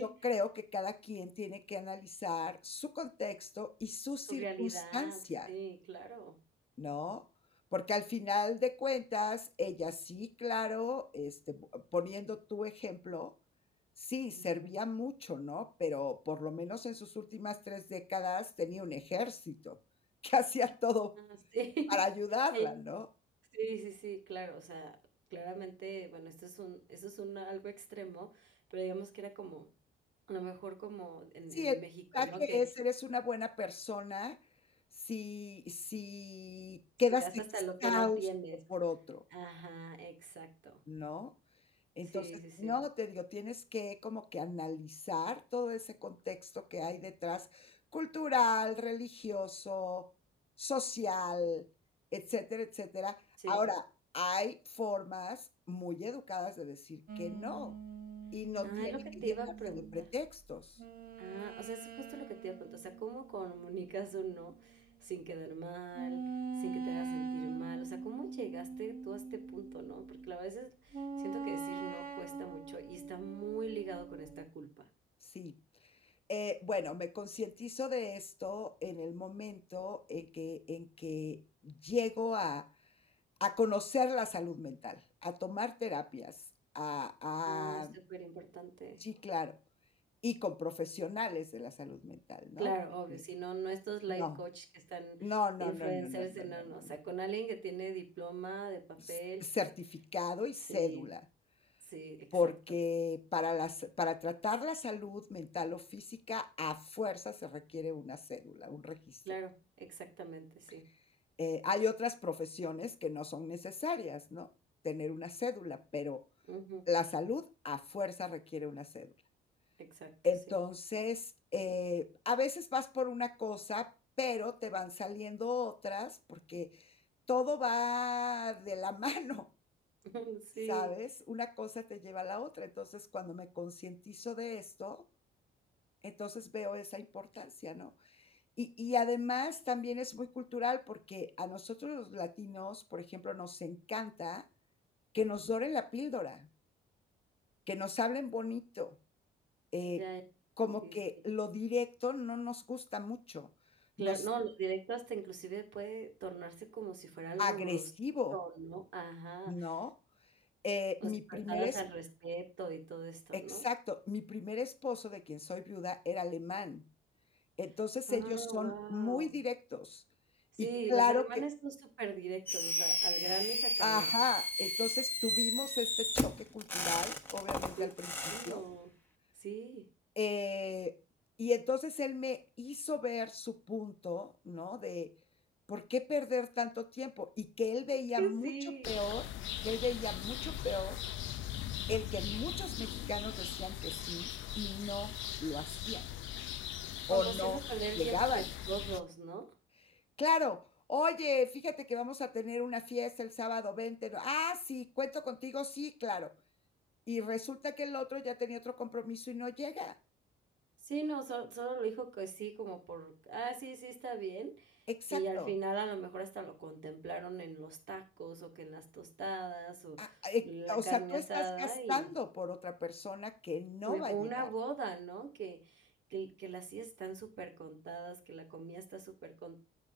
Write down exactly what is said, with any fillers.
Yo creo que cada quien tiene que analizar su contexto y sus Tu realidad, circunstancias, sí, claro. ¿no? Porque al final de cuentas, ella sí, claro, este, po poniendo tu ejemplo, sí, Ujú. servía mucho, ¿no? Pero por lo menos en sus últimas tres décadas tenía un ejército que hacía todo Ah, para sí. ayudarla, Ey ¿no? sí, sí, sí, claro, o sea, claramente, bueno, esto es un eso es un algo extremo, pero digamos que era como, a lo mejor como en Sí, el en México, ¿no? mensaje es: Que "Eres una buena persona si si Si quedas das hasta lo que no exhausto tienes. por otro". Ajá, exacto. ¿No? Sí, Entonces, sí, sí. no, te digo, tienes que como que analizar todo ese contexto que hay detrás, cultural, religioso, social, etcétera, etcétera. Ahora, Sí. hay formas muy educadas de decir que no, y no Ah, es lo tiene que que te iba a llenarse de preguntar. pretextos. Ah, o sea, es justo lo que te iba a preguntar, o sea, ¿cómo comunicas un no sin quedar mal, sin que te haga sentir mal? O sea, ¿cómo llegaste tú a este punto, no? Porque la verdad es siento que decir no cuesta mucho y está muy ligado con esta culpa. Sí. Eh, bueno, me concientizo de esto en el momento en que en que llego a a conocer la salud mental, a tomar terapias, a Ah, es a superimportante. sí, claro, y con profesionales de la salud mental, ¿no? Claro, obvio, Porque si no, no estos life no, coach que están no, de no, no, no, no, influencers, no, no, no, no, o sea, no. con alguien que tiene diploma de C papel. certificado y Sí, cédula. sí, exacto. Porque para las para tratar la salud mental o física, a fuerza se requiere una cédula, un registro. Claro, exactamente, sí. Eh, hay otras profesiones que no son necesarias, ¿no? Tener una cédula, pero Ujú. la salud a fuerza requiere una cédula. Exacto, sí. Entonces, eh, a veces vas por una cosa, pero te van saliendo otras, porque todo va de la mano, Sí. ¿sabes? Una cosa te lleva a la otra. Entonces, cuando me concientizo de esto, entonces veo esa importancia, ¿no? Y y además también es muy cultural, porque a nosotros los latinos, por ejemplo, nos encanta que nos doren la píldora. Que nos hablen bonito, eh, Ya, como sí, que sí. lo directo no nos gusta mucho, Cla nos no, lo directo hasta inclusive puede tornarse como si fuera algo agresivo, grosero, ¿no? Ajá. ¿no? Eh, O mi sea, primer faltaras es al respeto y todo esto, ¿no? exacto, mi primer esposo, de quien soy viuda, era alemán. Entonces, Ah, ellos son muy guau. directos, y Sí, los claro que alemanes son superdirectos, o sea, al grano y se acabó. Ajá, entonces tuvimos este choque cultural, obviamente al principio. Claro, sí. Eh, y entonces él me hizo ver su punto, ¿no? De, ¿por qué perder tanto tiempo? Y que él Es veía que mucho sí. peor que él veía mucho peor el que muchos mexicanos decían que sí y no lo hacían, o Como hacerse no perder el tiempo de llegaban. todos, ¿no? Claro, oye, fíjate que vamos a tener una fiesta el sábado, vente, ¿no? Ah, sí, ¿cuento contigo? Sí, claro. Y resulta que el otro ya tenía otro compromiso y no llega. Sí, no, so solo lo dijo que sí, como por: "Ah, sí, sí, está bien", y al Exacto. final a lo mejor hasta lo contemplaron en los tacos, o que en las tostadas, o Ah, eh, o la sea, tú carne estás asada y gastando por otra persona que no va a una llegar. boda, ¿no? Que que que las sillas están supercontadas, que la comida está supercon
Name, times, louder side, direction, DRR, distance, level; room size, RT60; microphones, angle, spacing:
voice 1, 0.0-5.5 6.8-7.2 7.7-13.3 14.0-19.8 20.2-21.1 21.9-23.1 31.5-31.7 32.1-34.4 35.0-37.3 37.8-38.2 38.7-39.2 40.9-41.3 42.0-42.3 42.6-50.1 50.6-51.6 52.1-53.2 53.5-53.9 54.1-57.7 58.3-59.0 59.3-59.4 59.7-60.8 75.3-75.5 76.3-81.4 81.6-82.7 83.4-86.4 86.7-87.9 89.0-89.5 90.2-92.7 94.1-94.4 95.2-96.2 99.0-99.1 99.4-101.2 102.3-109.2 111.4-114.5 114.8-116.2 116.9-119.1 120.2-123.9 124.2-126.9 127.3-129.5 130.7-135.0 136.0-137.9 138.6-144.4 145.1-146.5 147.7-148.9 149.7-150.0 150.6-153.5 154.0-154.2 157.4-158.4 159.5-159.9 160.6-161.8 163.3-166.8 167.6-170.0 170.6-171.4 173.8-178.1 178.4-178.6 180.2-181.0 181.4-185.1 185.7-188.5 188.9-189.3 189.6-191.0 191.9-194.3 194.6-195.1 195.4-196.1 197.1-197.6 198.0-198.4 200.2-200.6 200.9-206.3 207.1-209.9 214.9-215.5 220.0-224.5, left 5 dB, 30° left, 9 dB, 0.8 m, -36 dB
voice 2, 4.3-5.2 5.5-6.4 14.3-14.7 21.2-21.3 21.5-22.0 22.5-22.7 23.5-24.9 25.3-29.7 30.3-32.6 37.2-38.6 39.3-40.7 42.1-42.8 53.4-53.6 58.6-60.1 61.2-66.2 66.6-74.8 87.5-89.0 92.6-95.2 95.6-99.5 100.7-101.0 101.9-102.2 109.3-109.5 109.8-110.8 116.5-116.8 119.8-120.1 130.1-130.9 149.8-150.2 150.6-150.9 154.0-157.8 158.3-159.7 161.0-163.6 168.1-169.4 170.6-174.1 177.8-177.9 178.3-178.9 179.4-179.9 188.2-188.9 197.1-199.5 210.9-214.8 215.1-220.2 220.4-222.1 223.8-229.6, right 5 dB, 65° right, 3 dB, 1.9 m, -41 dB
sound 1, 57.1-64.8 65.2-65.3 65.9-70.4 70.9-74.4, right 5 dB, 45° right, 0.9 m, -44 dB
Fireworks, 172.5-178.5, left 2 dB, 10° left, 1.0 m, -34 dB
sound 2, 188.8-199.0, left 12 dB, 75° left, 0.5 m, -40 dB
10.0 x 7.6 x 2.5 m, 0.29 s
cardioid pair, 90°, 20 cm